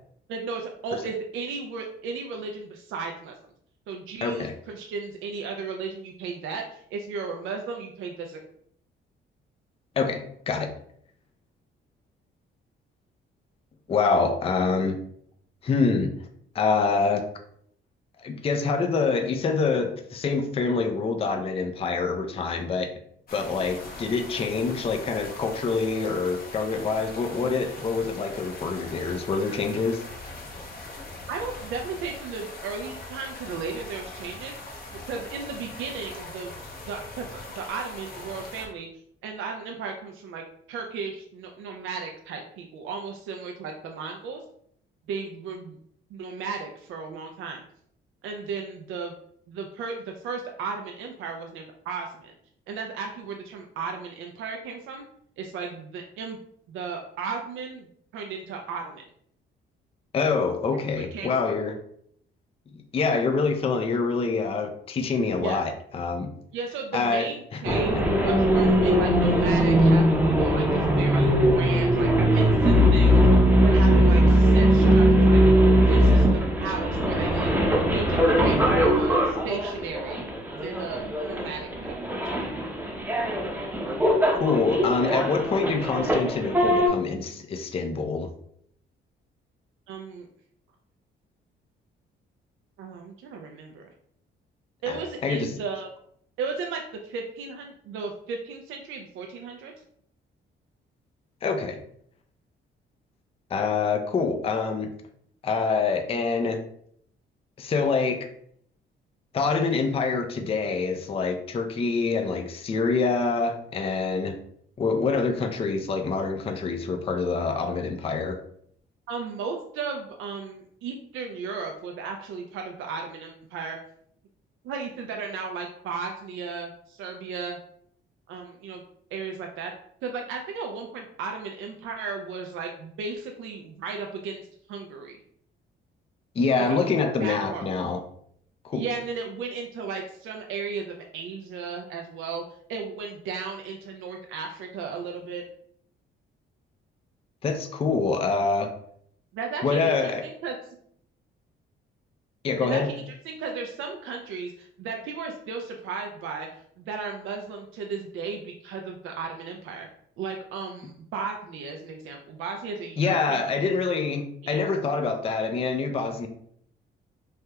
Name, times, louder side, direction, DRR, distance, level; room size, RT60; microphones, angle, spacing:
voice 1, 0.3-3.3 3.9-8.4 31.3-34.5 34.9-36.6 36.9-38.9 39.2-40.4 40.7-44.4 45.1-45.8 46.1-47.6 48.2-49.1 49.5-52.3 52.7-55.0 55.4-56.4 56.7-57.9 58.1-59.0 60.9-61.3 65.4-65.6 66.5-75.4 75.7-77.6 77.9-80.2 80.6-82.3 89.9-90.3 92.8-93.9 94.8-95.9 96.4-99.7 119.1-123.8 124.6-127.6 128.3-128.8 129.1-129.7 130.0-135.2 136.7-136.9 137.2-137.6 138.7-142.4 142.7-145.4 149.3-150.6 152.6-159.9 160.2-163.4 164.4-164.6, right 5 dB, 85° right, 2 dB, 0.4 m, -35 dB
voice 2, 4.2-4.5 10.0-10.7 13.9-15.0 15.6-16.1 16.5-17.3 18.2-22.9 23.3-30.0 60.1-61.8 62.9-66.3 66.9-67.3 67.5-67.8 84.4-88.3 94.9-95.5 101.4-101.8 103.5-104.9 105.4-106.6 107.6-108.3 109.3-114.4 114.8-118.4 136.4-138.0 138.6-138.9 147.4-148.7 149.6-150.3 152.4-152.9 163.0-166.3, left 4 dB, 30° left, 5 dB, 0.4 m, -26 dB
sound 1, 23.3-38.7, left 2 dB, 50° left, 0.8 m, -41 dB
sound 2, 67.7-86.9, equal, 10° right, 0.7 m, -20 dB
3.2 x 2.7 x 2.2 m, 0.66 s
cardioid pair, 90°, 20 cm